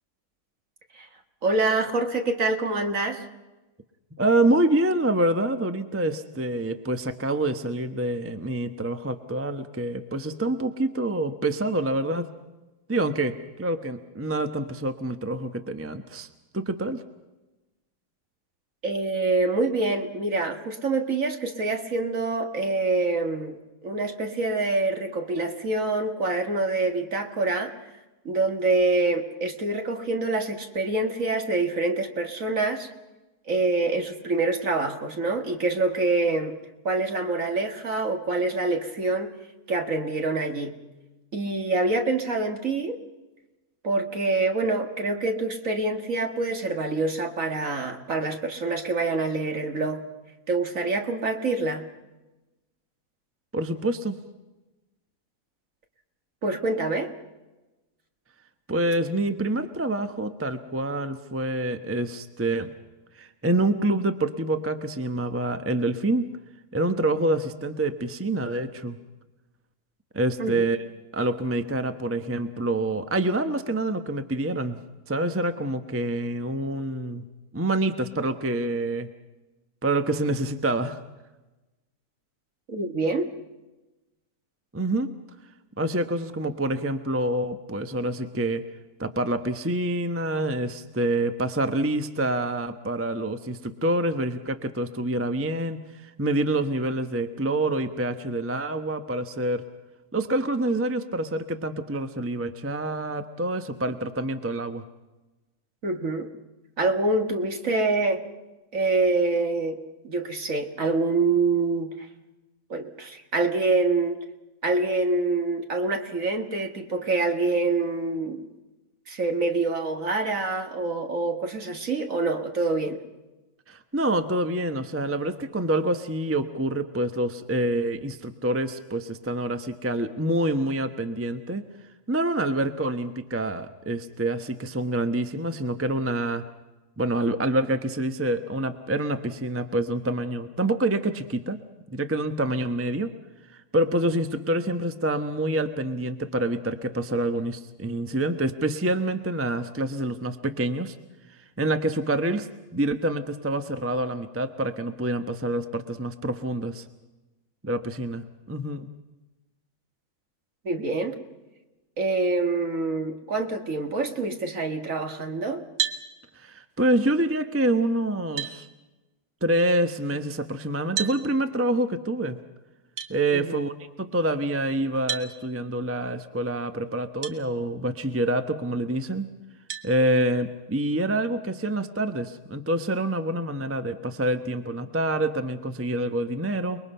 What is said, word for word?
Hola Jorge, ¿qué tal? ¿Cómo andas? Ah, muy bien, la verdad. Ahorita, este, pues acabo de salir de mi trabajo actual, que pues está un poquito pesado, la verdad. Digo, aunque claro que nada tan pesado como el trabajo que tenía antes. ¿Tú qué tal? Eh, muy bien, mira, justo me pillas que estoy haciendo eh, una especie de recopilación, cuaderno de bitácora, donde estoy recogiendo las experiencias de diferentes personas eh, en sus primeros trabajos, ¿no? Y qué es lo que, cuál es la moraleja o cuál es la lección que aprendieron allí. Y había pensado en ti porque, bueno, creo que tu experiencia puede ser valiosa para, para las personas que vayan a leer el blog. ¿Te gustaría compartirla? Por supuesto. Pues cuéntame. Pues mi primer trabajo tal cual fue este en un club deportivo acá que se llamaba El Delfín. Era un trabajo de asistente de piscina, de hecho. Ujú. Este, a lo que me dedicara, por ejemplo, ayudar más que nada en lo que me pidieran, ¿sabes? Era como que un, un manitas para lo que, para lo que se necesitaba. Muy bien. Ujú. Hacía cosas como, por ejemplo, pues ahora sí que tapar la piscina, este, pasar lista para los instructores, verificar que todo estuviera bien, medir los niveles de cloro y pH del agua para hacer los cálculos necesarios para saber qué tanto cloro se le iba a echar, todo eso para el tratamiento del agua. Ujú. ¿Algún, tuviste, eh, yo qué sé, algún, bueno, no sé, alguien, alguien, algún accidente, tipo que alguien se medio ahogara o, o cosas así, o no? ¿O todo bien? No, todo bien, o sea, la verdad es que cuando algo así ocurre, pues los eh, instructores pues están ahora sí que al, muy, muy al pendiente. No era una alberca olímpica, este, así que son grandísimas, sino que era una, bueno, al- alberca aquí se dice, una, era una piscina pues de un tamaño, tampoco diría que chiquita, diría que de un tamaño medio, pero pues los instructores siempre estaban muy al pendiente para evitar que pasara algún is- incidente, especialmente en las clases de los más pequeños en la que su carril directamente estaba cerrado a la mitad para que no pudieran pasar a las partes más profundas de la piscina. Ujú. Muy bien. Em, ¿cuánto tiempo estuviste ahí trabajando? Pues yo diría que unos tres meses aproximadamente. Fue el primer trabajo que tuve. Eh, fue Ujú. bonito, todavía iba estudiando la escuela preparatoria o bachillerato, como le dicen. Eh, y era algo que hacía en las tardes. Entonces era una buena manera de pasar el tiempo en la tarde, también conseguir algo de dinero.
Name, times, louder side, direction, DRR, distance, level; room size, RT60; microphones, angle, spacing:
voice 1, 1.4-3.2 18.8-23.6 23.8-27.7 28.3-32.9 33.5-36.6 36.8-39.3 39.7-40.8 41.3-43.0 43.8-50.0 50.5-51.8 56.4-57.1 70.4-70.6 82.7-83.3 105.8-106.3 106.8-108.2 108.7-109.8 110.0-112.1 112.7-114.2 114.6-118.5 119.1-123.0 160.6-161.1 162.0-165.6 173.3-173.6, right 3 dB, 55° right, 5 dB, 2.2 m, -26 dB
voice 2, 4.2-12.3 12.9-16.3 16.5-17.0 53.5-54.2 58.7-62.7 63.2-66.3 66.7-69.0 70.1-70.8 71.1-74.8 75.1-77.2 77.5-79.1 79.8-81.0 84.7-85.1 85.8-88.6 89.0-99.6 100.1-104.8 123.7-131.6 132.1-136.4 137.0-141.6 141.9-143.1 143.5-150.9 151.6-152.5 152.7-156.9 157.6-158.9 166.4-168.7 169.4-172.4 173.1-173.7 174.0-179.3 179.8-186.8, right 1 dB, 10° right, 8 dB, 0.9 m, -26 dB
sound 1, 165.8-166.1 167.7-167.8 168.4-168.6 171.0-171.2 173.0-173.1 175.1-175.3 177.2-177.4 178.0-178.1 179.7-179.9, right 9 dB, 70° right, 1.9 m, -29 dB
29.5 x 21.5 x 5.6 m, 1.1 s
omnidirectional pair, 1.7 m